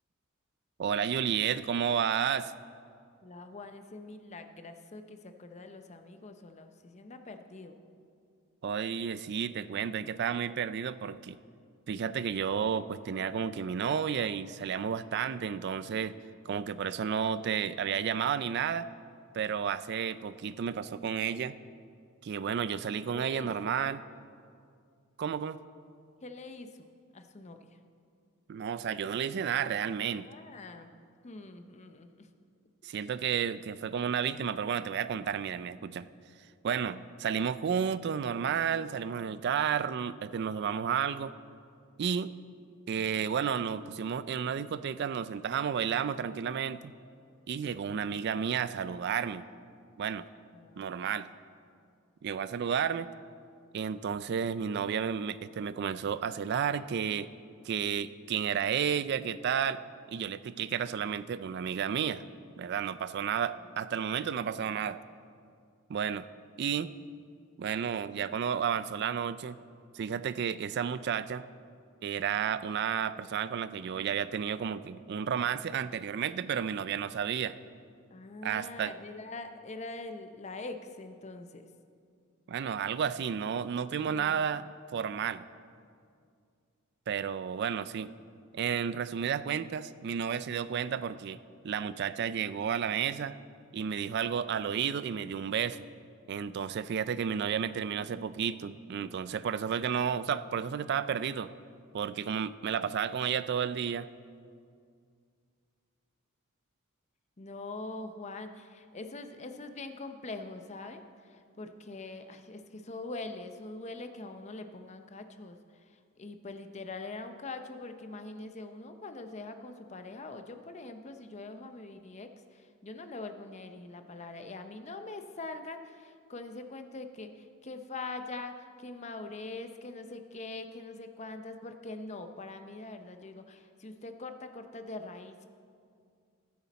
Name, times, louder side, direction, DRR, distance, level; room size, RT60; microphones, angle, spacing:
voice 1, 0.8-2.5 8.6-11.4 11.9-16.2 16.5-18.9 19.3-21.6 22.2-24.0 25.2-25.6 28.5-30.3 32.8-36.1 36.6-41.3 42.0-42.3 42.9-46.9 47.5-49.5 50.0-50.3 50.8-51.3 52.2-53.1 53.7-57.3 57.6-59.8 60.1-62.3 62.6-65.0 65.9-66.3 66.6-66.9 67.6-69.6 69.9-71.4 72.0-77.6 78.4-78.9 82.5-84.6 84.9-85.4 87.1-88.1 88.5-91.4 91.6-93.4 93.7-95.8 96.3-101.5 101.9-104.1, right 7 dB, 50° right, 15 dB, 0.3 m, -32 dB
voice 2, 3.2-7.8 23.1-23.5 26.2-27.7 30.1-30.9 31.2-32.3 50.5-51.0 63.5-63.7 78.1-81.7 83.9-84.4 97.3-97.5 107.4-135.5, left 3 dB, 30° left, 7 dB, 0.6 m, -43 dB
14.0 x 9.5 x 4.1 m, 2.3 s
head